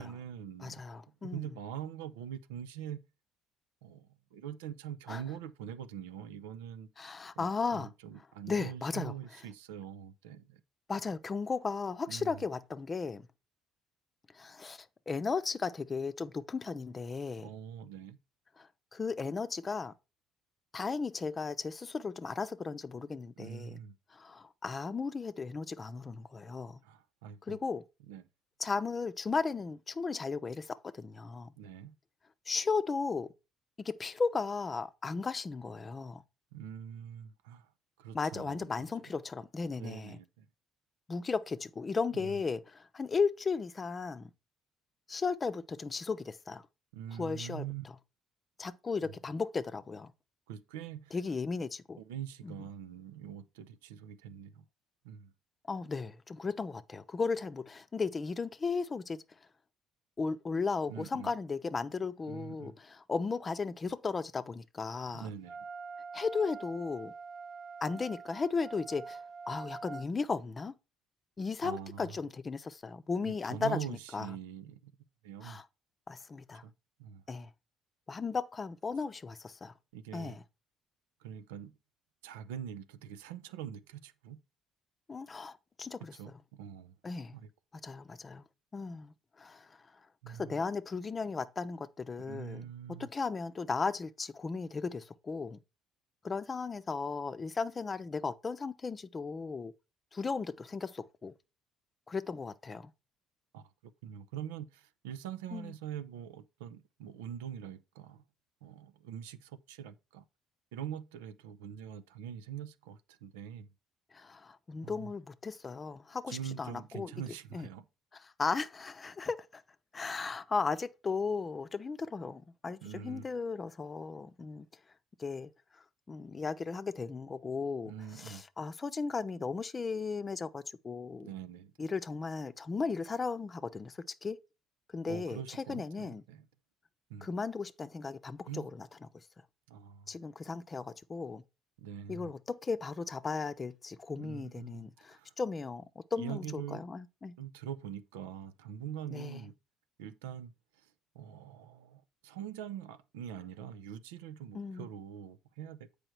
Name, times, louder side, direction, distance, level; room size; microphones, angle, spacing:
voice 1, 0.0-0.8 1.2-3.0 3.8-10.6 12.1-12.4 17.4-18.2 23.4-24.0 26.8-27.6 28.1-28.2 31.6-31.9 36.5-37.7 38.0-38.7 39.8-40.5 42.1-42.4 46.9-47.9 49.0-49.1 50.5-51.2 52.0-54.6 55.0-55.3 60.9-61.3 62.3-62.8 65.1-65.6 71.6-72.2 73.2-74.9 75.2-75.6 76.6-76.7 77.0-77.2 79.9-80.4 81.2-81.7 82.2-84.4 86.2-87.0 87.3-87.5 90.2-90.5 92.2-93.1 103.5-108.2 108.6-110.2 110.7-113.7 114.8-115.1 116.3-117.9 122.8-123.2 127.9-128.4 131.2-131.7 135.1-136.4 137.1-137.3 138.5-138.7 139.7-140.1 141.8-142.3 144.2-145.3 146.2-146.9 147.4-149.5 150.0-155.9, right 9 dB, 85° right, 0.5 m, -44 dB
voice 2, 0.6-1.4 5.1-5.2 7.0-7.9 8.5-9.1 10.9-13.3 14.3-17.5 18.6-19.9 20.7-23.8 24.1-26.8 27.5-27.8 28.6-31.5 32.5-33.3 33.8-36.2 38.1-40.2 41.1-44.3 45.1-46.6 47.1-47.6 48.6-50.1 51.1-52.0 52.4-52.6 55.7-59.2 60.2-65.3 66.1-67.1 67.8-69.2 69.5-70.7 71.4-74.3 75.4-75.6 76.1-76.6 77.3-77.5 78.1-79.7 80.1-80.4 85.1-86.1 87.0-87.3 87.8-88.4 88.7-89.8 90.3-95.6 96.2-99.7 100.1-101.3 102.1-102.9 105.5-105.7 114.1-117.1 117.5-117.7 118.2-119.6 119.9-124.7 125.2-125.5 126.1-131.3 131.8-134.4 134.9-136.2 137.2-138.9 140.1-141.4 142.1-147.4 149.1-149.4 154.5-154.9, left 4 dB, 35° left, 0.6 m, -36 dB
Wind instrument woodwind instrument, 65.5-70.1, right 5 dB, 35° right, 0.7 m, -45 dB
7.8 x 5.0 x 4.5 m
hypercardioid pair, 65°, 0 cm